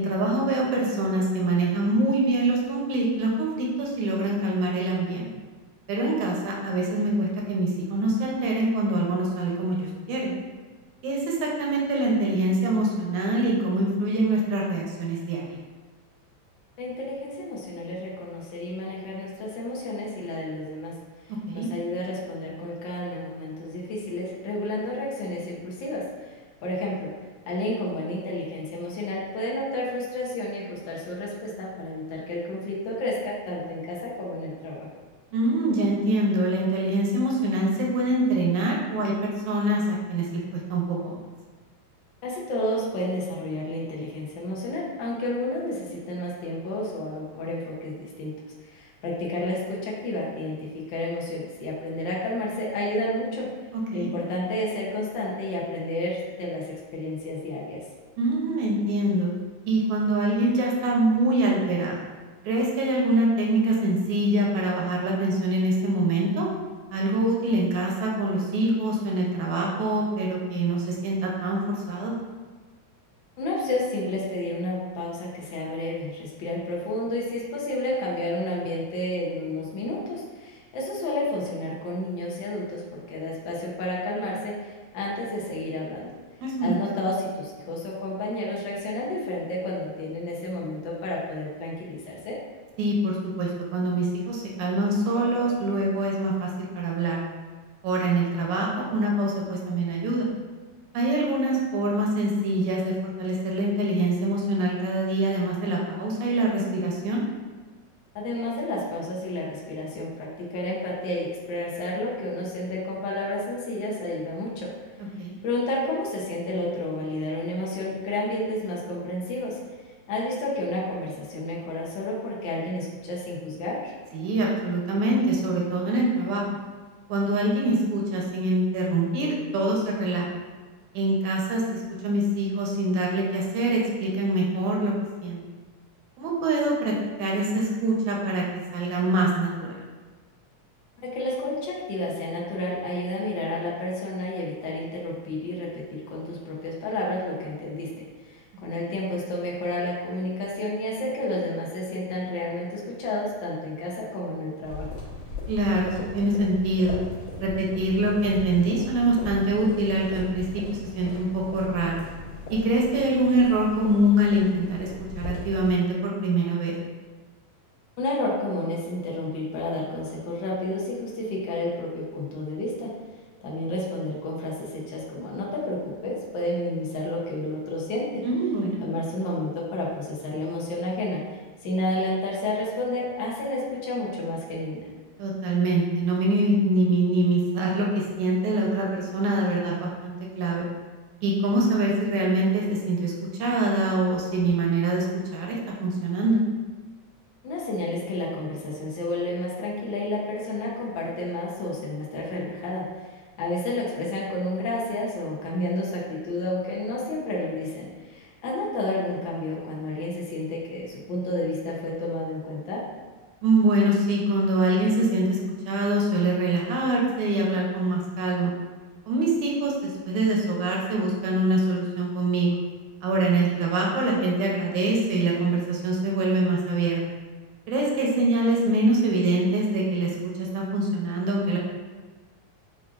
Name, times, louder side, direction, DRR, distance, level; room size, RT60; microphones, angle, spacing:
voice 1, 0.0-5.3 5.9-10.4 11.0-15.5 21.5-21.7 35.3-40.4 40.7-41.2 53.7-54.1 58.2-59.3 59.7-62.0 62.5-66.5 66.9-72.1 86.4-86.8 92.8-96.5 96.8-97.2 97.8-100.3 100.9-107.2 115.0-115.3 124.1-126.4 127.1-130.3 130.9-131.6 132.0-134.9 135.2-135.4 136.2-136.9 137.2-138.4 138.7-139.7 148.7-148.8 155.5-157.0 157.4-162.0 162.5-164.9 165.2-166.8 178.2-178.8 185.2-187.9 188.2-190.7 191.2-193.1 193.4-195.1 195.3-196.4 213.4-215.4 215.7-218.5 219.1-222.6 223.0-227.0 227.7-230.1 230.4-231.6, right 1 dB, 80° right, -2 dB, 2.1 m, -24 dB
voice 2, 16.8-20.9 21.5-26.3 26.6-27.1 27.5-34.9 42.2-48.3 48.6-53.5 53.9-57.8 73.4-86.1 86.6-92.4 108.1-114.7 115.4-119.6 120.1-123.9 141.0-154.9 168.0-172.9 173.4-178.3 178.8-181.2 181.6-184.9 197.4-212.8, left 1 dB, 85° left, -4 dB, 1.0 m, -30 dB
sound 1, 154.6-165.7, left 2 dB, 60° left, 1.7 m, -38 dB
7.0 x 2.5 x 2.5 m, 1.4 s
omnidirectional pair, 3.4 m